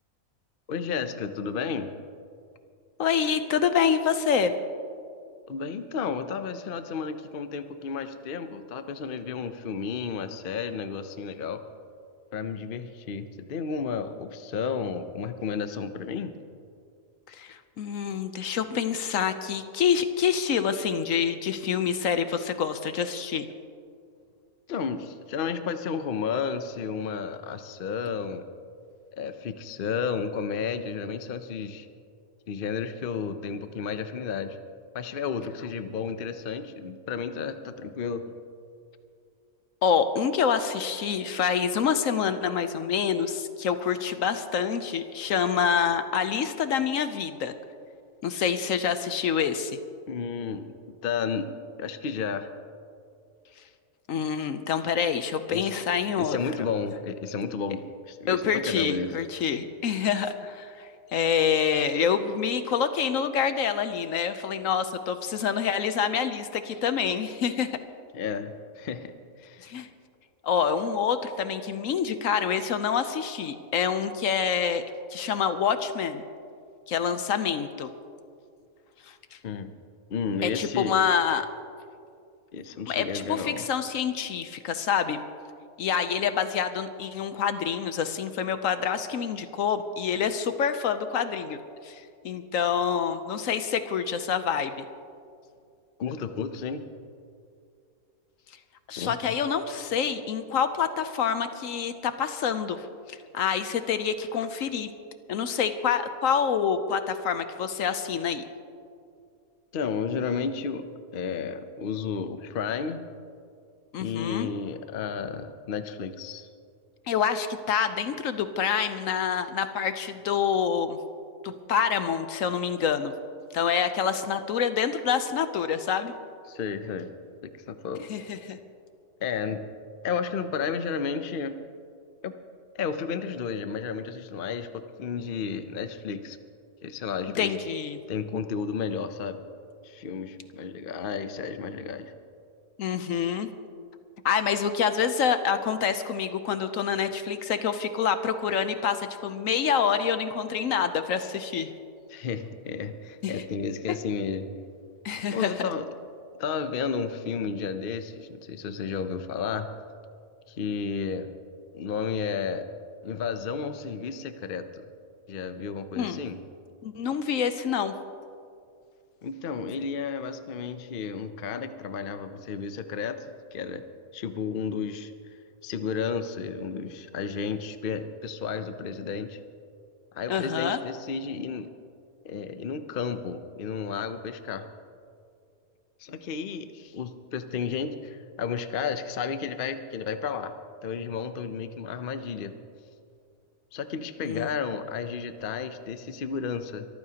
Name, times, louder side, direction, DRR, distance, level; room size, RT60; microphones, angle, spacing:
voice 1, 0.7-1.9 5.5-11.6 12.3-16.4 24.7-28.4 29.1-31.9 32.5-34.6 34.9-38.3 50.1-51.5 51.8-52.5 55.5-55.8 56.2-59.1 68.1-69.7 79.4-79.7 80.1-81.1 82.5-83.6 96.0-96.9 99.0-99.3 109.7-110.9 111.1-113.1 114.0-116.5 126.5-127.1 127.4-128.1 129.2-129.6 130.0-131.6 132.2-132.3 132.7-136.4 136.8-137.5 138.1-139.4 139.8-142.1 152.1-154.5 155.3-155.9 156.4-159.7 160.5-161.3 161.7-162.7 163.0-164.8 165.3-166.4 169.2-173.8 174.1-175.1 175.6-179.4 180.1-181.7 182.2-184.7 186.0-190.5 190.8-192.6 193.7-196.9, left 6 dB, 50° left, 9 dB, 0.7 m, -32 dB
voice 2, 3.0-4.5 17.3-23.5 39.8-47.5 48.2-49.8 54.1-56.4 58.3-67.8 69.6-69.9 70.4-74.8 75.1-76.2 76.9-77.9 79.0-79.4 80.4-81.5 82.9-85.2 85.8-91.6 91.8-94.8 98.9-104.9 105.3-108.5 113.9-114.5 117.1-121.0 121.4-123.1 123.5-126.1 128.1-128.6 137.4-138.0 142.8-143.5 144.2-151.7 153.2-153.4 155.0-155.5 165.9-166.2 166.8-167.9 180.3-180.8 194.2-194.5, left 7 dB, 70° left, 10 dB, 1.0 m, -27 dB
23.5 x 14.0 x 2.9 m, 2.4 s
omnidirectional pair, 1.5 m